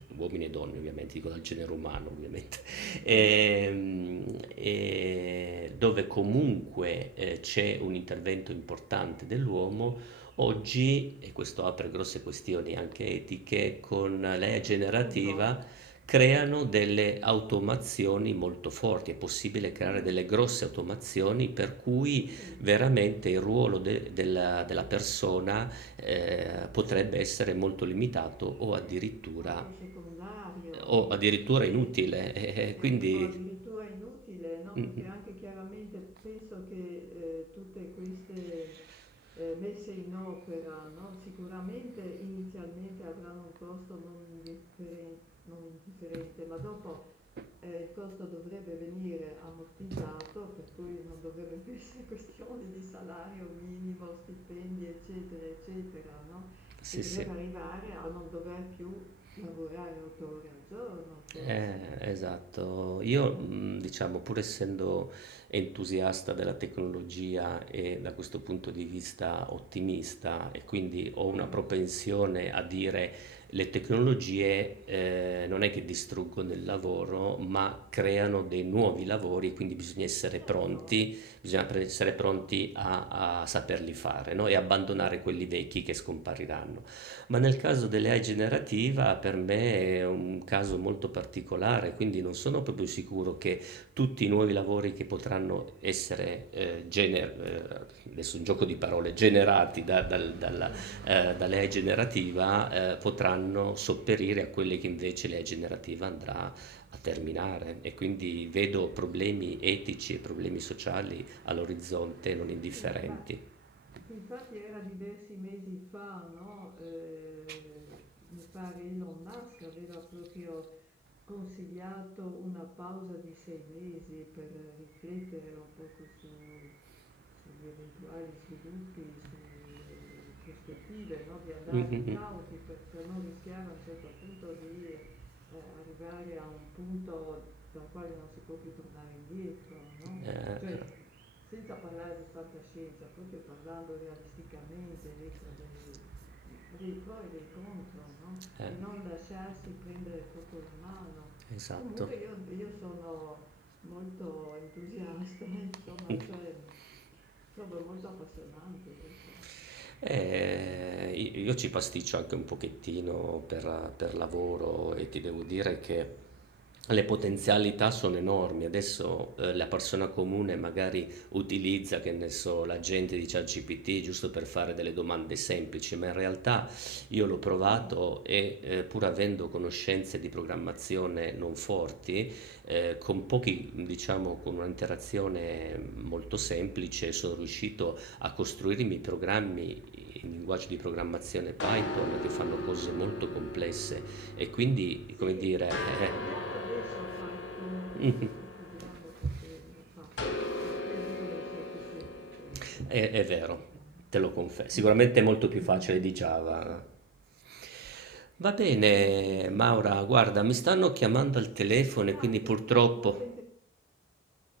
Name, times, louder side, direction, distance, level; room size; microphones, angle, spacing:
voice 1, 0.1-10.0 10.2-15.6 16.1-29.6 30.7-33.3 34.8-34.9 49.9-50.0 56.9-57.2 61.4-65.1 65.5-73.1 73.5-81.1 81.4-97.8 98.1-106.7 107.0-113.4 131.7-132.2 140.2-140.6 148.6-148.8 151.5-152.1 156.1-156.3 159.7-166.1 166.9-189.8 190.2-196.2 198.0-198.3 199.2-199.4 202.5-203.6 204.1-206.8 207.6-213.2, right 5 dB, 55° right, 0.4 m, -30 dB
voice 2, 3.0-3.3 14.4-15.5 16.3-16.5 19.8-20.2 22.2-22.6 29.4-31.2 31.6-31.9 32.7-39.0 39.4-47.2 47.6-61.8 63.3-63.5 71.3-71.6 80.4-81.0 82.0-82.5 85.3-85.6 100.6-101.0 112.6-113.3 114.0-120.9 121.3-127.0 127.3-141.1 141.4-153.5 153.8-157.2 157.5-159.5 167.2-167.4 177.7-178.0 195.1-202.9 203.8-204.1 204.7-204.9 205.6-206.1 206.5-206.8 208.6-210.0 212.1-213.4, left 1 dB, 10° right, 0.6 m, -45 dB
sound 1, 191.6-195.2 195.7-199.4 200.2-202.8, left 1 dB, 85° left, 0.9 m, -37 dB
6.2 x 5.5 x 4.5 m
head